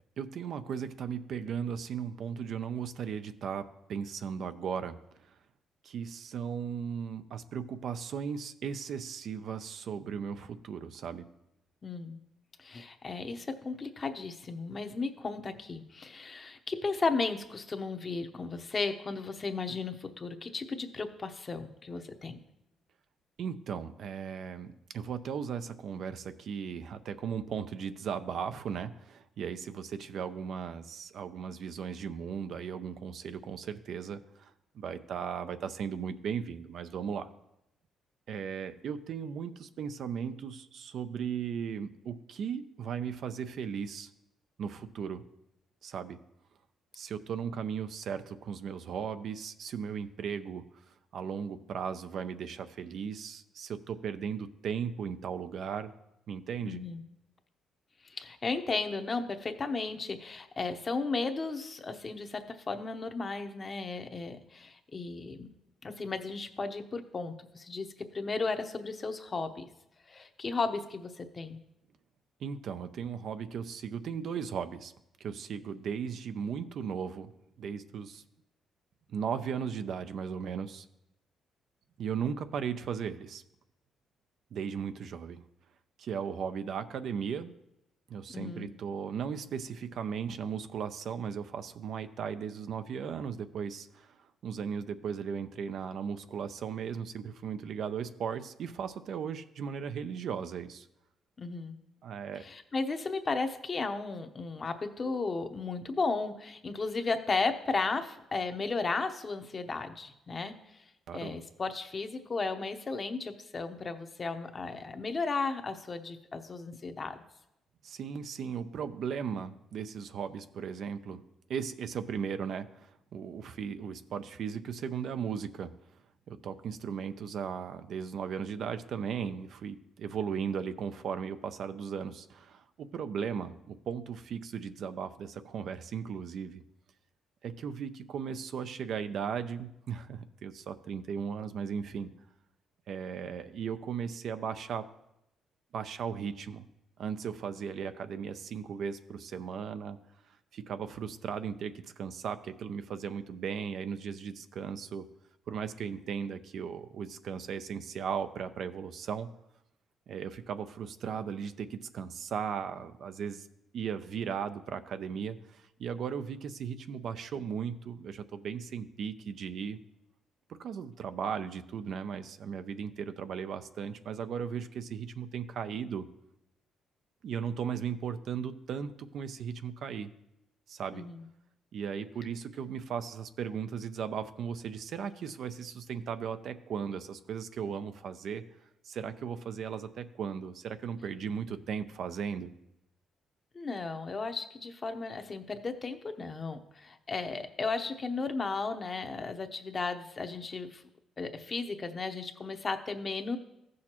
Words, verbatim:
Eu tenho uma coisa que tá me pegando, assim, num ponto de eu não gostaria de estar pensando agora, que são as preocupações excessivas sobre o meu futuro, sabe? Hum. É, isso é complicadíssimo, mas me conta aqui, que pensamentos costumam vir com você quando você imagina o futuro? Que tipo de preocupação que você tem? Então, eh, eu vou até usar essa conversa aqui até como um ponto de desabafo, né, e aí se você tiver algumas algumas visões de mundo, aí algum conselho, com certeza vai estar vai estar sendo muito bem-vindo, mas vamos lá. Eh, eu tenho muitos pensamentos sobre o que vai me fazer feliz no futuro, sabe? Se eu estou num caminho certo com os meus hobbies, se o meu emprego a longo prazo vai me deixar feliz, se eu estou perdendo tempo em tal lugar, me entende? Uhum. Eu entendo, não, perfeitamente. Eh, são medos, assim, de certa forma normais, né, eh, e, assim, mas a gente pode ir por ponto. Você disse que primeiro era sobre seus hobbies. Que hobbies que você tem? Então, eu tenho um hobby que eu sigo, eu tenho dois hobbies que eu sigo desde muito novo, desde os nove anos de idade, mais ou menos, e eu nunca parei de fazer eles, desde muito jovem, que é o hobby da academia. Eu sempre Hum, tô, não especificamente na musculação, mas eu faço Muay Thai desde os nove anos, depois, uns aninhos depois ali eu entrei na, na musculação mesmo, sempre fui muito ligado ao esportes e faço até hoje de maneira religiosa isso. uhum. É, Mas isso me parece que é um um hábito muito bom, inclusive até para melhorar a sua ansiedade, né. Eh, claro. esporte físico é uma excelente opção para você auma eh, melhorar a sua di as suas ansiedades. Sim, sim. O problema desses hobbies, por exemplo, esse, esse é o primeiro, né? O, o, fi- o esporte físico e o segundo é a música. Eu toco instrumentos há, desde os nove anos de idade também, e fui evoluindo ali conforme o passar dos anos. O problema, o ponto fixo de desabafo dessa conversa, inclusive, é que eu vi que começou a chegar a idade, tenho só trinta e um anos, mas enfim, é, e eu comecei a baixar baixar o ritmo. Antes eu fazia ali academia cinco vezes por semana, ficava frustrado em ter que descansar, porque aquilo me fazia muito bem. Aí nos dias de descanso, por mais que eu entenda que o, o descanso é essencial para a evolução, eh, eu ficava frustrado ali de ter que descansar, às vezes ia virado para a academia. E agora eu vi que esse ritmo baixou muito, eu já estou bem sem pique de ir, por causa do trabalho, de tudo, né, mas a minha vida inteira eu trabalhei bastante, mas agora eu vejo que esse ritmo tem caído e eu não tô mais me importando tanto com esse ritmo cair, sabe. Uhum. E aí por isso que eu me faço essas perguntas e desabafo com você de: "Será que isso vai ser sustentável até quando? Essas coisas que eu amo fazer, será que eu vou fazer elas até quando? Será que eu não perdi muito tempo fazendo?" Não, eu acho que de forma assim, perder tempo não. Eh, eu acho que é normal, né, as atividades a gente f eh, físicas, né, a gente começar a ter menos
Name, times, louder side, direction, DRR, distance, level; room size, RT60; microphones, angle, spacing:
voice 1, 0.2-5.0 5.8-11.3 23.4-37.3 38.3-44.1 44.6-45.2 45.8-46.2 46.9-50.6 51.1-55.9 56.3-56.8 72.4-74.9 75.2-77.3 77.6-78.2 79.1-80.9 82.0-83.4 84.5-85.4 86.0-87.5 88.1-100.9 102.0-102.5 111.1-111.4 117.8-121.2 121.5-125.7 126.3-136.6 137.4-142.1 142.9-144.9 145.7-146.7 147.0-150.0 150.5-155.1 155.5-159.3 160.1-163.5 163.7-169.8 170.5-176.1 177.2-180.1 180.7-181.1 181.7-188.4 188.8-192.5, right 7 dB, 65° right, 10 dB, 0.5 m, -37 dB
voice 2, 11.8-12.2 12.6-22.4 56.6-57.0 58.1-65.5 65.8-69.6 70.1-71.6 88.3-88.7 101.4-101.8 102.4-110.8 111.1-117.2 180.9-181.2 193.5-200.8 201.2-203.4, left 4 dB, 35° left, 7 dB, 0.8 m, -35 dB
14.5 x 6.3 x 3.0 m, 0.86 s
cardioid pair, 90°, 0 cm